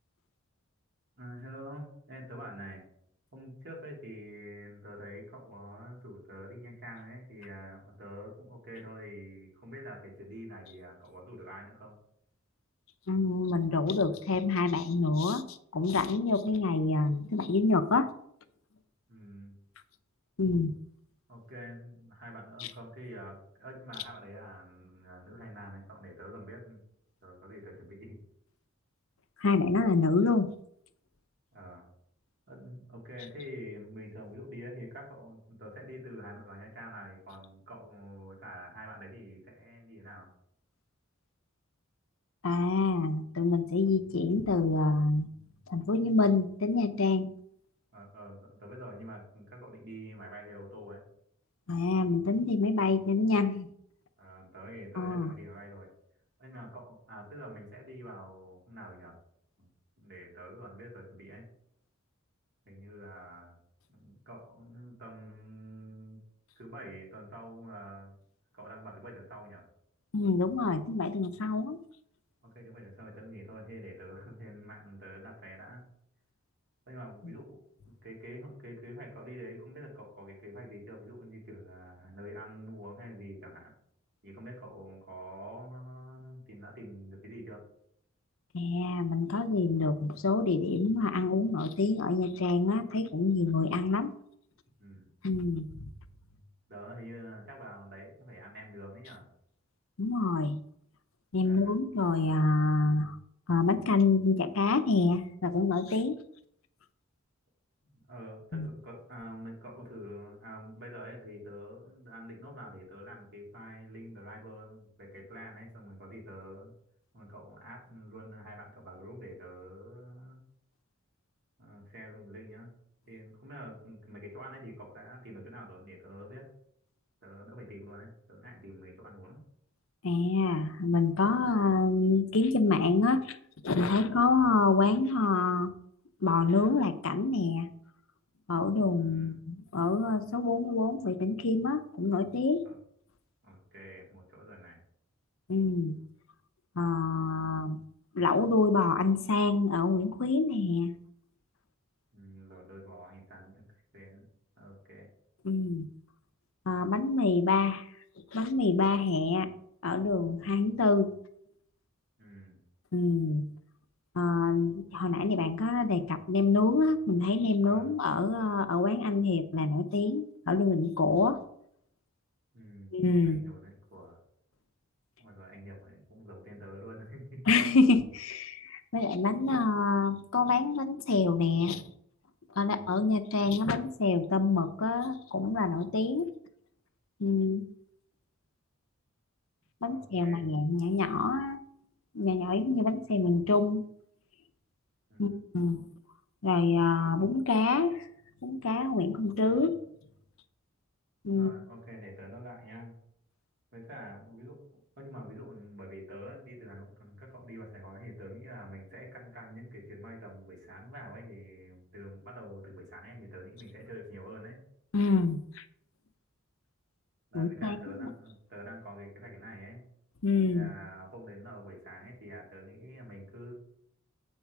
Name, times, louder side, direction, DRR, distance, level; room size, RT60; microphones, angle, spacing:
voice 1, 1.2-2.8 3.3-12.0 19.1-19.6 21.3-26.8 27.2-28.2 31.5-31.9 32.5-40.3 47.9-51.0 54.2-55.9 56.4-59.2 59.6-59.7 60.0-61.4 62.7-63.6 63.9-66.2 66.6-68.1 68.5-69.6 72.4-75.8 76.8-77.6 78.0-83.7 84.2-87.6 94.8-95.1 96.7-99.3 101.4-101.8 107.9-116.7 117.1-120.4 121.6-122.7 123.1-126.5 127.2-129.4 139.0-139.3 142.6-142.8 143.4-144.8 152.1-153.6 153.9-154.3 154.6-155.1 162.2-162.6 167.6-167.9 172.5-174.2 175.2-177.4 182.6-182.9 189.9-190.5 195.1-195.4 201.3-202.9 203.7-204.6 205.0-214.6 217.3-219.8 220.4-223.5, equal, 55° right, -1 dB, 3.0 m, -47 dB
voice 2, 13.1-18.1 20.4-20.7 22.6-22.7 29.4-30.5 42.4-45.3 45.7-47.3 51.7-53.7 55.0-55.3 70.1-71.8 77.2-77.3 88.5-94.1 95.2-95.9 100.0-100.6 101.3-103.2 103.5-106.2 108.5-108.7 130.0-133.4 133.6-135.7 136.2-137.7 138.5-142.6 145.5-146.0 146.8-147.8 148.1-150.9 155.4-155.9 156.7-157.8 158.3-159.5 159.8-161.1 162.9-163.5 164.1-171.4 172.9-173.4 177.5-181.8 182.6-186.3 187.2-187.6 189.8-191.6 192.1-193.8 195.2-195.8 196.4-198.1 198.4-199.8 201.2-201.5 214.9-215.6 217.3-218.1 220.2-220.7, left 4 dB, 70° left, 11 dB, 0.7 m, -27 dB
8.1 x 5.4 x 4.7 m, 0.68 s
head